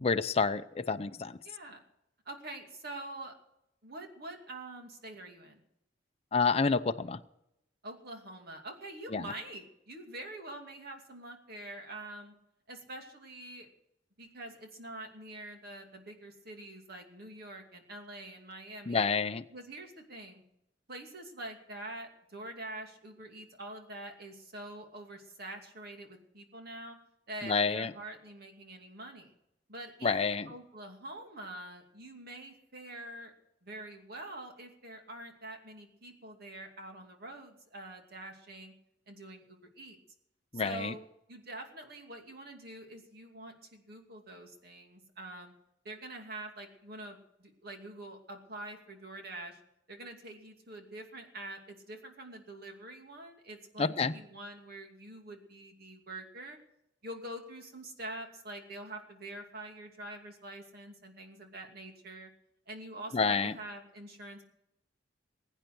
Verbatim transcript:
where to start, if that makes sense. Yeah. Okay, so what what, um, state are you in? Uh, I'm in Oklahoma. Oklahoma. Okay, you Yeah. might. You very well may have some luck there, um, especially because it's not near the the bigger cities like New York and L A and Miami. Right. Because here's the thing, places like that, DoorDash, Uber Eats, all of that is so oversaturated with people now that they're Right. hardly making any money. But in Right. Oklahoma, you may fare very well if there aren't that many people there out on the roads, uh, dashing and doing Uber Eats. So, Right. you definitely what you wanna do is you want to Google those things. Um, they're gonna have, like you wanna do like, Google "apply for DoorDash." They're gonna take you to a different app. It's different from the delivery one. It's going to be Okay. one where you would be the worker. You'll go through some steps, like, they'll have to verify your driver's license and things of that nature, and you also have to Right. have insurance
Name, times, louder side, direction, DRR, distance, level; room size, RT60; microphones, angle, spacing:
voice 1, 0.0-1.4 6.3-7.2 9.1-9.2 18.9-19.4 27.4-27.9 30.0-30.5 40.5-41.0 53.8-54.1 63.1-63.5, left 4 dB, 35° left, 8 dB, 0.6 m, -29 dB
voice 2, 1.4-1.8 2.2-3.3 3.8-5.6 7.8-12.3 12.7-13.7 14.2-19.1 19.5-20.4 20.9-27.0 27.3-29.3 29.7-33.3 33.6-38.7 39.1-40.0 40.5-41.0 41.3-45.5 45.8-49.6 49.9-56.6 57.0-62.3 62.7-64.4, right 1 dB, 55° right, 3 dB, 2.6 m, -45 dB
21.5 x 9.1 x 6.1 m, 0.81 s
head